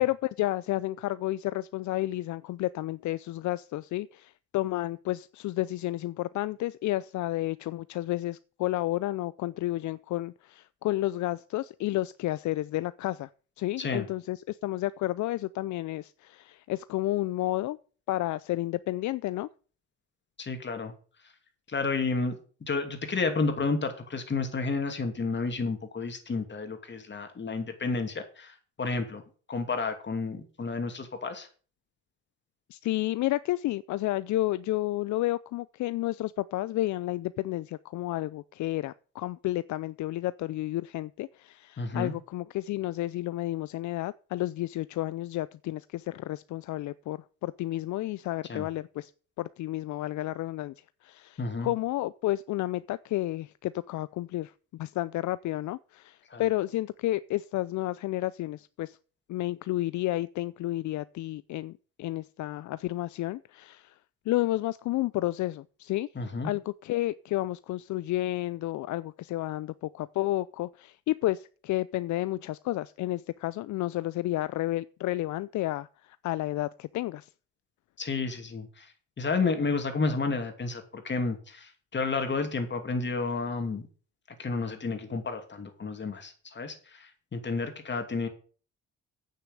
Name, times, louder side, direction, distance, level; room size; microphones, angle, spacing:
voice 1, 0.0-13.3 13.6-17.8 18.1-19.5 32.7-49.1 49.4-50.7 51.0-59.0 59.3-63.9 64.3-66.1 66.4-77.3, left 16 dB, 70° left, 0.5 m, -31 dB
voice 2, 20.4-20.9 21.7-29.2 29.5-31.5 41.8-42.1 48.4-48.7 51.4-51.7 56.3-56.5 66.1-66.5 78.0-83.9 84.4-88.3, left 4 dB, 35° left, 2.8 m, -31 dB
9.1 x 6.8 x 7.8 m
cardioid pair, 90°, 30 cm